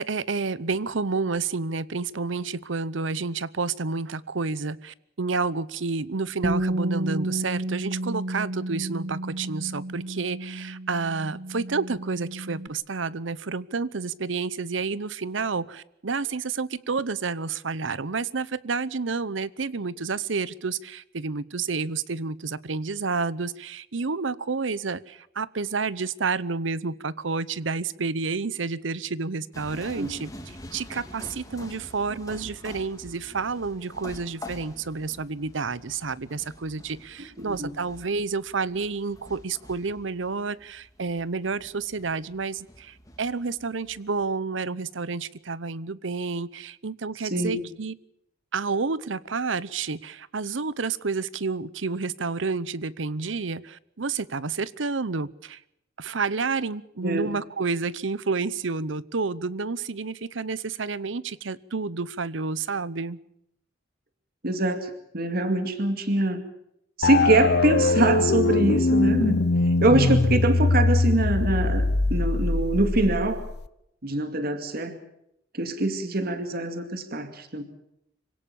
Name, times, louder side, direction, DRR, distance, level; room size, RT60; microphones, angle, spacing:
voice 1, 0.0-30.3 30.7-48.0 48.5-55.6 56.0-63.2, right 4 dB, 80° right, 19 dB, 0.8 m, -30 dB
Bass guitar, 6.4-12.7, right 1 dB, 35° right, 0.9 m, -31 dB
sound 1, 29.5-44.3, left 1 dB, 20° left, 3.1 m, -46 dB
voice 2, 37.4-37.7 47.3-47.6 57.0-57.3 64.4-66.4 67.0-69.4 69.8-73.4 74.0-75.0 75.5-77.6, right 2 dB, 55° right, 8 dB, 2.3 m, -24 dB
sound 2, 67.0-73.7, left 3 dB, 60° left, 0.9 m, -22 dB
26.0 x 17.5 x 7.1 m, 0.79 s
head